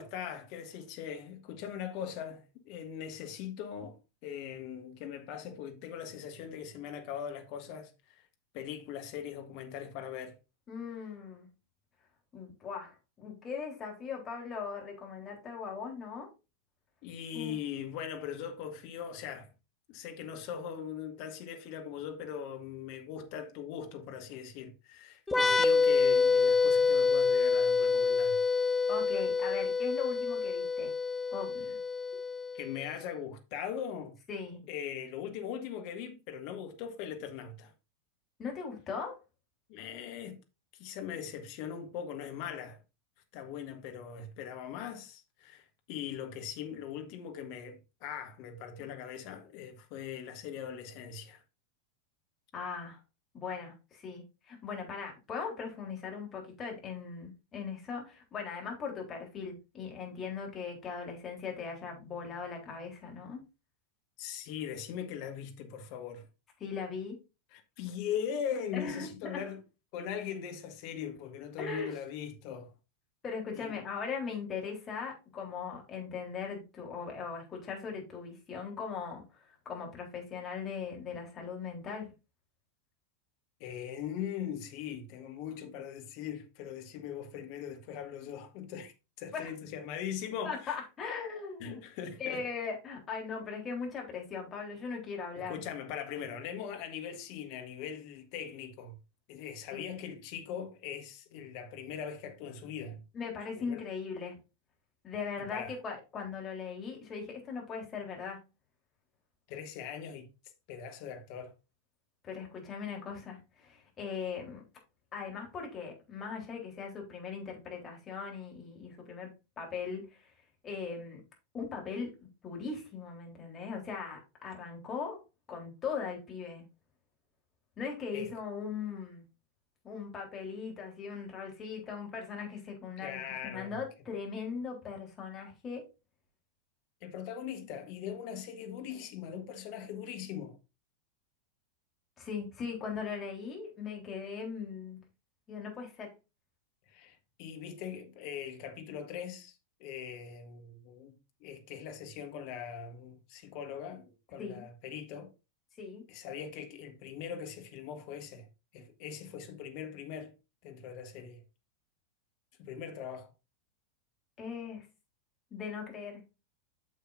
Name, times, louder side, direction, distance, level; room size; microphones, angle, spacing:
voice 1, 0.0-8.3 8.5-10.3 17.0-19.5 19.9-28.4 32.1-32.2 32.5-34.2 34.7-37.7 39.7-40.4 40.7-42.8 43.3-51.4 64.2-66.3 67.5-69.6 69.9-72.7 73.5-73.8 83.6-90.8 91.6-92.4 95.4-99.0 99.3-103.0 103.6-103.8 105.4-105.7 109.5-110.3 110.7-111.5 128.1-128.3 133.0-133.8 137.0-140.6 146.9-155.3 156.1-158.5 158.7-160.3 160.6-161.4 162.6-163.3, left 8 dB, 45° left, 1.6 m, -41 dB
voice 2, 10.7-11.5 12.3-16.3 17.3-17.6 28.9-30.9 31.3-31.8 34.3-34.6 38.4-39.2 52.5-53.0 53.3-63.4 66.6-67.2 68.7-69.4 71.6-72.0 73.2-82.1 89.3-89.5 90.4-91.8 92.2-95.6 99.7-99.9 103.1-104.4 105.0-108.4 112.2-114.6 115.1-119.3 119.6-120.3 120.6-121.2 121.5-122.1 122.4-125.2 125.5-126.6 127.8-129.2 129.8-135.8 142.2-145.0 145.5-146.1 154.4-154.6 155.8-156.0 164.4-164.9 165.5-166.2, left 5 dB, 25° left, 3.5 m, -39 dB
sound 1, 25.3-32.8, left 4 dB, 10° left, 0.5 m, -27 dB
9.6 x 6.5 x 2.6 m
figure-of-eight pair, 90°, 0 cm